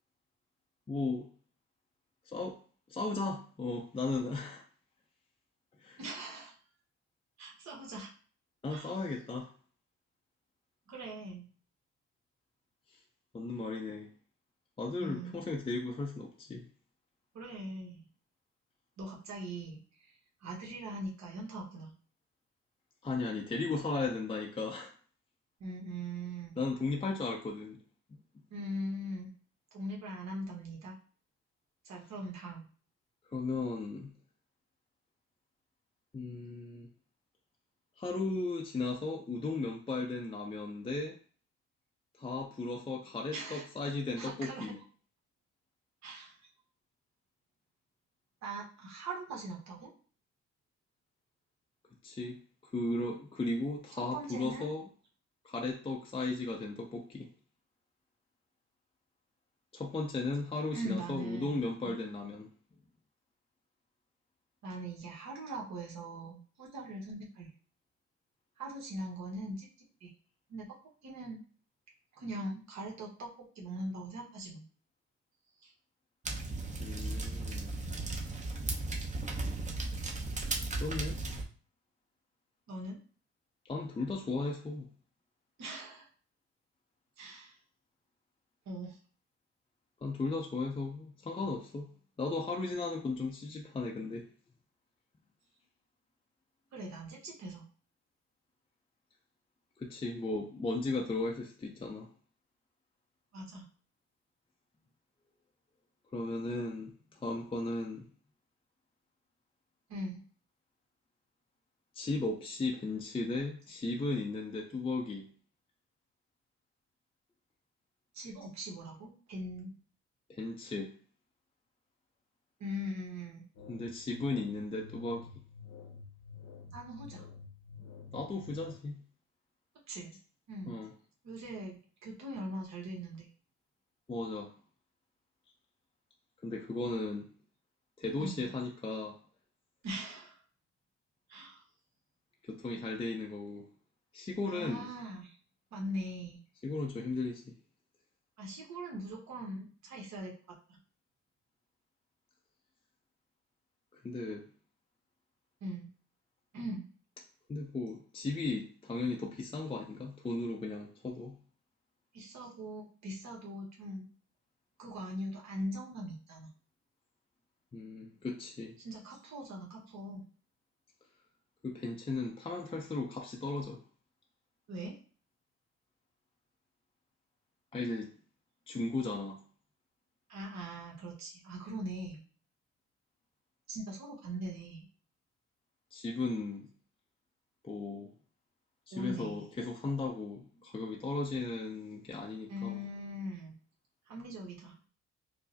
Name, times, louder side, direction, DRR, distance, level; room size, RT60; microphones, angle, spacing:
voice 1, 0.9-1.3 2.3-2.6 2.9-4.6 5.8-6.0 8.6-9.5 12.9-13.0 13.3-14.1 14.8-16.6 23.0-24.9 26.6-27.8 33.3-34.1 36.1-36.9 38.0-41.2 42.2-44.8 52.0-54.9 55.4-57.3 59.7-62.5 76.8-77.7 80.8-81.2 83.6-84.9 90.0-91.9 92.2-94.3 99.8-102.1 106.1-108.0 111.9-115.3 120.3-120.9 123.7-125.3 128.1-129.0 130.7-130.9 134.1-134.5 136.4-137.3 138.0-139.2 142.5-143.7 144.1-144.9 146.6-147.6 154.0-154.5 157.5-161.4 167.7-168.8 171.6-173.8 177.7-178.1 178.7-179.4 185.9-186.7 187.6-188.1 188.9-192.8, left 3 dB, 20° left, 1 dB, 0.5 m, -36 dB
voice 2, 6.0-6.5 7.4-8.1 8.7-9.0 10.9-11.4 15.0-15.3 17.3-18.1 19.0-21.9 25.6-26.6 28.5-29.3 29.7-30.9 31.8-32.6 43.3-43.7 44.2-44.7 46.0-46.4 48.4-49.9 54.1-54.7 60.7-61.9 64.6-67.5 68.6-70.1 70.5-70.7 71.0-71.4 72.1-73.3 73.5-74.6 75.6-75.7 82.7-83.0 85.6-86.1 87.2-87.6 88.7-89.0 96.7-97.6 103.3-103.7 109.9-110.2 118.1-119.8 122.6-123.4 126.7-127.3 129.9-130.2 130.5-130.8 131.2-133.3 138.2-138.5 139.8-140.4 141.3-141.6 144.5-145.4 145.7-146.4 148.4-150.3 150.7-150.8 155.6-155.9 156.5-156.9 162.1-164.1 164.8-166.5 168.8-170.3 174.7-175.0 180.3-182.2 183.7-184.8 188.9-189.5 192.5-193.6 194.1-194.9, right 1 dB, 65° right, -2 dB, 1.1 m, -41 dB
sound 1, 76.2-81.4, right 2 dB, 25° right, 0.7 m, -36 dB
sound 2, 123.5-128.7, left 5 dB, 70° left, 1.0 m, -50 dB
4.7 x 2.0 x 2.7 m, 0.41 s
cardioid pair, 90°, 30 cm